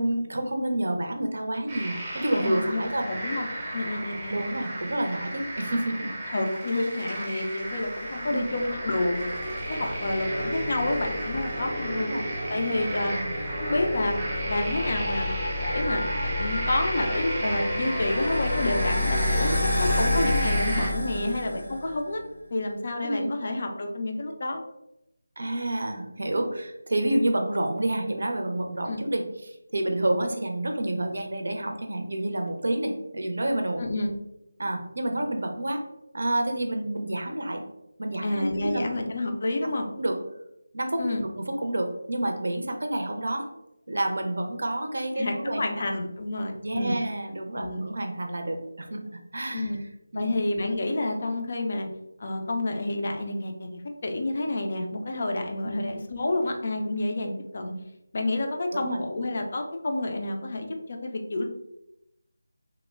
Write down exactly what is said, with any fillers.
Ừm, không không nên nhờ vả người ta quá nhiều, nói chung là vừa phải À. mỗi thôi, đúng hông? Ừm, ừm, ừm, ừm. Đúng rồi, cũng rất là ngại chứ. Ừ, thì như nhà hè nhiều khi là cũng hông có đi chung đường rồi cái học, ờ, cũng khác nhau, đúng hông bạn? Cũng rất là khó khăn hơn. Rồi. Vậy thì, ờ, hông biết là làm thế nào mà để mà, ừm, có thể, ờ, duy trì cái thói quen nó đều đặn á bạn? Kiểu, có cũng có những ngày bạn bận nè, hay là bạn không có hứng á, thì làm sao để bạn Ừm. có thể học được trong những cái lúc đó? À, hiểu. Thì ví dụ như bận rộn đi ha, giờ mình nói về bận bận rộn Ừm. trước đi, thì bình thường á sẽ dành rất là nhiều thời gian để để học chẳng hạn, ví dụ như là một tiếng đi, ví dụ đối với mình là một Ừm, ừm. à, nhưng mà có lúc mình bận quá, à, thế thì mình mình giảm lại, mình giảm lại, À, giống gia như là, giảm lại cho nó hợp lý, đúng năm phút hông? cũng được, năm phút cũng Ừm. được, mười phút cũng được, nhưng mà miễn sao cái ngày hôm đó là mình vẫn có cái cái Đạt thói tính quen hoàn là thành, đúng rồi, ừm. yeah, đúng rồi, Ừm. vẫn hoàn thành là được. Ừm, vậy Ừm. thì bạn nghĩ là trong khi mà, ờ, công nghệ hiện đại này ngày càng phát triển như thế này nè, một cái thời đại mà gọi thời đại số luôn á, ai cũng dễ dàng tiếp cận, bạn nghĩ là có cái Đúng công rồi. cụ hay là có cái công nghệ nào có thể giúp cho cái việc giữ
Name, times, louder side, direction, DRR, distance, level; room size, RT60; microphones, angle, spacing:
voice 1, 0.0-3.1 4.3-6.1 6.7-6.9 8.3-8.5 11.9-12.3 13.1-13.3 23.0-23.3 25.4-33.8 34.6-35.8 36.1-37.6 38.0-38.9 39.6-40.2 40.7-41.0 41.4-43.4 43.9-45.6 46.6-49.7 50.1-50.2 55.6-55.9 58.7-59.0, right 1 dB, 60° right, 4 dB, 0.5 m, -29 dB
sound 1, 1.7-20.9, right 1 dB, 10° right, 0.7 m, -35 dB
voice 2, 2.3-3.5 3.7-4.4 6.3-9.3 9.7-12.1 12.5-13.1 13.6-14.2 14.5-15.3 15.6-22.2 22.5-24.6 28.9-29.0 33.8-34.1 38.2-39.9 41.0-41.3 45.2-47.0 47.5-47.8 49.5-49.8 50.2-51.9 52.2-57.7 58.1-61.5, left 2 dB, 45° left, 3 dB, 0.4 m, -29 dB
sound 2, 7.8-21.9, left 1 dB, 85° left, 1.0 m, -30 dB
3.1 x 2.0 x 2.3 m, 0.86 s
figure-of-eight pair, 160°, 0 cm